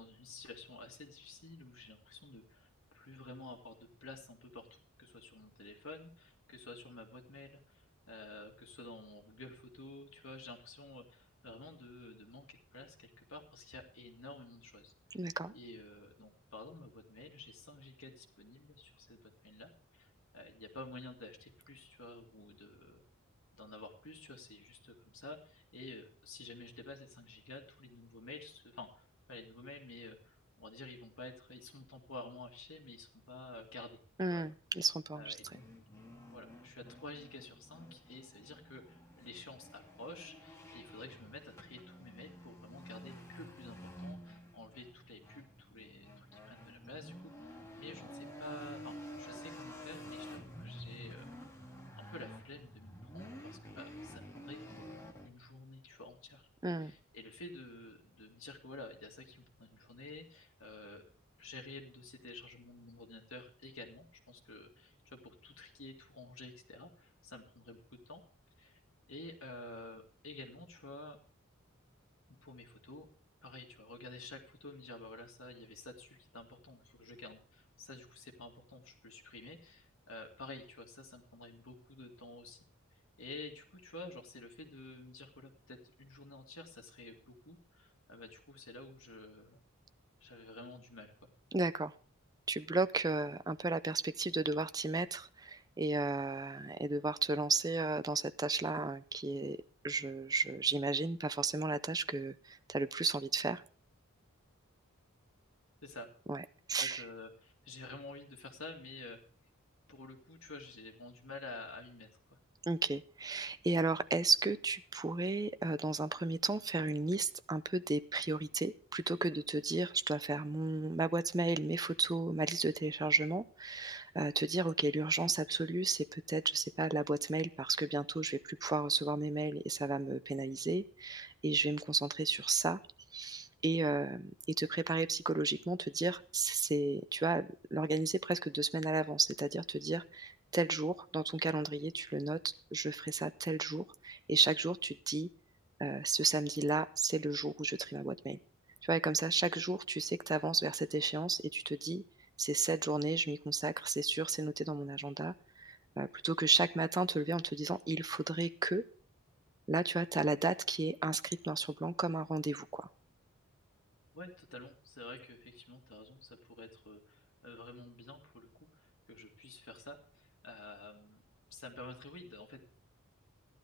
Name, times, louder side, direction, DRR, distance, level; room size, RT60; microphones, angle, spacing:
voice 1, 0.0-4.7 5.0-23.0 23.5-34.5 35.2-35.6 36.3-51.3 52.0-54.9 55.2-56.5 56.8-61.0 61.4-68.2 68.6-68.8 69.1-71.2 72.3-73.1 73.4-82.6 83.2-89.6 90.2-91.3 105.8-106.1 106.8-109.2 109.9-112.4 164.1-171.2 171.5-172.7, left 2 dB, 70° left, 2 dB, 2.4 m, -51 dB
voice 2, 15.1-15.5 34.2-35.4 56.6-56.9 91.5-91.9 92.5-99.6 99.8-103.6 106.3-107.0 112.7-132.8 133.1-134.3 134.6-145.3 145.8-148.4 148.8-152.0 152.4-158.8 159.7-162.9, right 3 dB, 20° right, 13 dB, 0.5 m, -33 dB
sound 1, 35.4-55.3, equal, 15° left, 1.7 m, -51 dB
14.5 x 11.5 x 3.6 m, 0.42 s
head